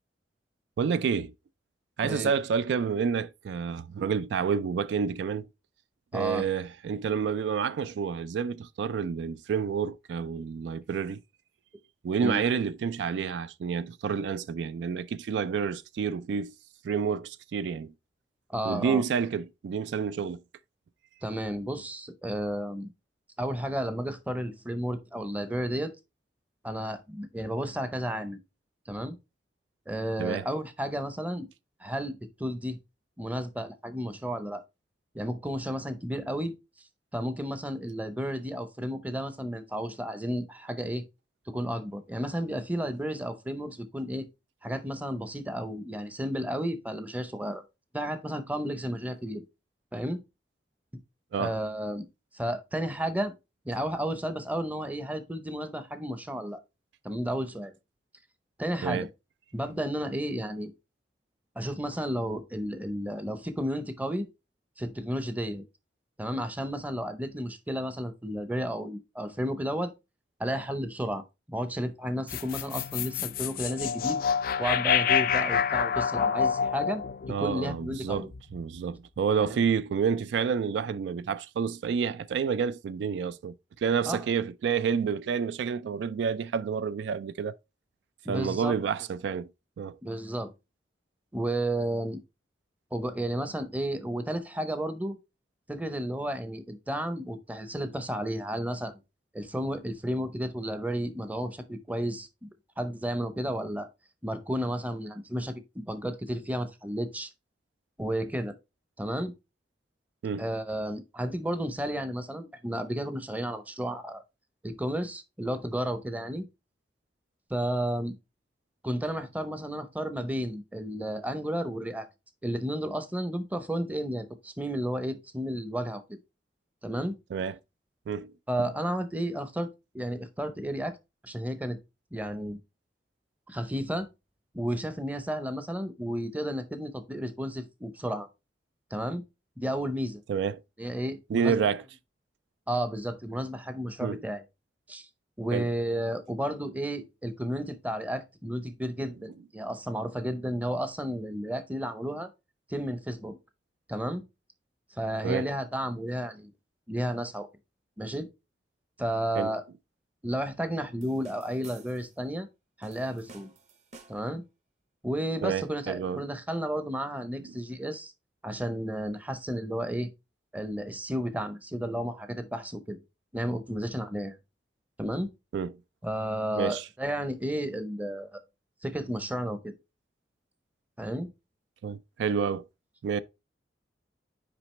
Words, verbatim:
بقول لك ايه. عايز اسالك ايه. سؤال كده، بما انك آه، راجل بتاع ويب وباك اند كمان. اه. آه، انت لما بيبقى معاك مشروع ازاي بتختار الفريم ورك او اللايبراري؟ وايه امم المعايير اللي بتمشي عليها عشان يعني تختار الانسب؟ يعني لان اكيد في لايبراريز كتير وفي فريم وركس كتير يعني. اه. واديني اه. مثال كده، اديني مثال من شغلك. تمام، بص. آم، اول حاجه لما اجي اختار الفريم ورك او اللايبراري ديت، انا يعني ببص على كذا عامل. تمام. آه، تمام. اول حاجه مثلا، هل التول دي مناسبه لحجم المشروع ولا لا؟ يعني ممكن يكون مشروع مثلا كبير قوي، فممكن مثلا اللايبراري دي او فريم ورك ده مثلا ما ينفعوش، لا عايزين حاجه ايه تكون اكبر. يعني مثلا بيبقى في لايبراريز او فريم وركس بتكون ايه حاجات مثلا بسيطه او يعني سيمبل قوي فالمشاريع صغيره، في حاجات مثلا كومبلكس المشاريع كبيره. فاهم؟ اه. آه. فتاني حاجه، يعني اول اول سؤال بس اول ان هو ايه، هل التول دي مناسبه لحجم المشروع ولا لا؟ تمام، ده اول سؤال. تاني تمام. حاجه، ببدا ان انا ايه يعني اشوف مثلا لو ال ال لو في كوميونتي قوي في التكنولوجي ديت. تمام، عشان مثلا لو قابلتني مشكله مثلا في اللايبراري او او الفريم ورك دوت، الاقي حل بسرعه، ما اقعدش الف على نفسي، يكون مثلا اصلا لسه الفريم ورك ده نازل جديد واقعد بقى اتوه بقى وبتاع وقصه. لا، انا عايز حاجه تكون ليها اه اه كوميونتي قوي. بالظبط بالظبط، هو لو فاهم؟ في كوميونتي فعلا الواحد ما بيتعبش خالص في اي في اي مجال في الدنيا اصلا، بتلاقي نفسك اه، ايه، بتلاقي هيلب، بتلاقي المشاكل اللي انت مريت بيها دي حد مر بيها قبل كده. فالموضوع بيبقى بالظبط كده. احسن فعلا. اه. بالظبط. و... وب... يعني مثلا ايه، وتالت حاجه برضو، فكره اللي هو يعني الدعم والتحديثات اللي بتحصل عليها. هل مثلا الفريم الفريم ورك ديت واللايبراري مدعومه بشكل كويس، حد دايما وكده، ولا مركونه مثلا يعني في مشاكل بجات كتير فيها ما اتحلتش وكده. تمام. مم. أه هديك برضو مثال. يعني مثلا احنا قبل كده كنا شغالين على مشروع اي كوميرس اللي هو تجاره وكده يعني. كنت انا محتار مثلا ان انا اختار ما بين الانجولار والرياكت. الاثنين دول اصلا دول بتوع فرونت اند، يعني بتوع تصميم اللي هو ايه تصميم الواجهه وكده. تمام. تمام. مم. فانا عملت ايه، انا اخترت يعني اخترت ايه رياكت عشان هي كانت يعني خفيفه، وشاف ان هي سهله مثلا وتقدر انك تبني تطبيق ريسبونسيف وبسرعه. تمام، دي اول ميزه. تمام. هي ايه دي مناسبه. للرياكت. اه بالظبط، مناسبه لحجم المشروع مم. بتاعي. و... حلو. وبرضو ايه الكوميونتي بتاع رياكت كوميونتي كبير جدا، هي اصلا معروفه جدا ان هو اصلا الرياكت دي اللي عملوها تيم من فيسبوك. تمام. فهي تمام. ليها دعم وليها يعني ليها ناسها وكده. ماشي. حلو. فلو احتاجنا حلول او اي لايبريز تانية هنلاقيها بسهوله. تمام. وبس، تمام. كنا حلو كنا أوي. دخلنا برضو معاها نيكست جي اس عشان نحسن اللي هو ايه السيو بتاعنا. السيو ده اللي هو محركات البحث وكده، نعمل اوبتمايزيشن عليها. تمام. مم. آه ده ماشي. يعني ايه ال- فكره مشروعنا وكده. فاهم؟ طيب حلو أوي.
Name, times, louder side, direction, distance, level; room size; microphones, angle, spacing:
voice 1, 0.8-1.3 2.0-5.5 6.1-11.2 12.0-16.5 16.8-17.9 18.6-20.4 30.2-30.5 51.3-51.6 58.8-59.1 77.3-87.6 88.3-89.5 89.8-90.0 110.2-110.5 127.3-127.6 128.1-128.3 140.3-140.6 141.3-141.8 144.0-144.2 145.5-145.7 155.2-155.5 159.3-159.5 165.4-166.2 167.4-167.5 175.5-175.7 176.6-176.9 181.8-182.6 183.0-183.2, right 6 dB, 75° right, 0.3 m, -29 dB
voice 2, 6.1-6.5 12.2-12.4 18.5-19.0 21.2-22.9 23.4-25.9 26.6-28.4 28.9-29.1 29.9-31.5 31.8-32.8 33.2-34.6 35.1-36.5 37.1-41.0 41.5-44.2 44.6-47.6 47.9-49.4 49.9-50.2 51.4-52.0 52.3-53.3 53.7-56.6 57.0-57.7 58.6-59.1 59.5-60.7 61.6-64.3 64.8-65.6 66.2-69.9 70.4-71.2 71.5-74.2 74.6-77.0 77.3-78.3 79.4-79.6 84.1-84.2 88.2-88.7 90.0-90.5 91.3-92.2 92.9-95.2 95.7-99.0 99.3-102.5 102.8-103.9 104.2-107.3 108.0-108.5 109.0-109.3 110.4-114.2 114.6-116.5 117.5-118.1 118.8-122.1 122.4-126.2 126.8-127.2 128.5-130.9 131.2-131.8 132.1-132.6 133.5-134.1 134.5-138.3 138.9-139.2 139.6-140.2 140.8-141.6 142.7-144.4 144.9-145.1 145.4-152.3 152.7-153.4 153.9-154.2 155.0-156.5 156.9-157.5 158.0-158.3 159.0-159.6 160.2-162.5 162.8-163.5 164.1-164.4 165.0-168.1 168.4-170.1 170.5-173.0 173.3-174.4 175.0-175.3 176.0-178.4 178.8-179.7 181.0-181.3, equal, 10° right, 0.6 m, -32 dB
sound 1, 72.3-78.6, left 7 dB, 55° left, 0.4 m, -28 dB
sound 2, 161.0-162.2 162.8-164.4, right 3 dB, 40° right, 0.8 m, -52 dB
6.0 x 5.0 x 3.1 m
head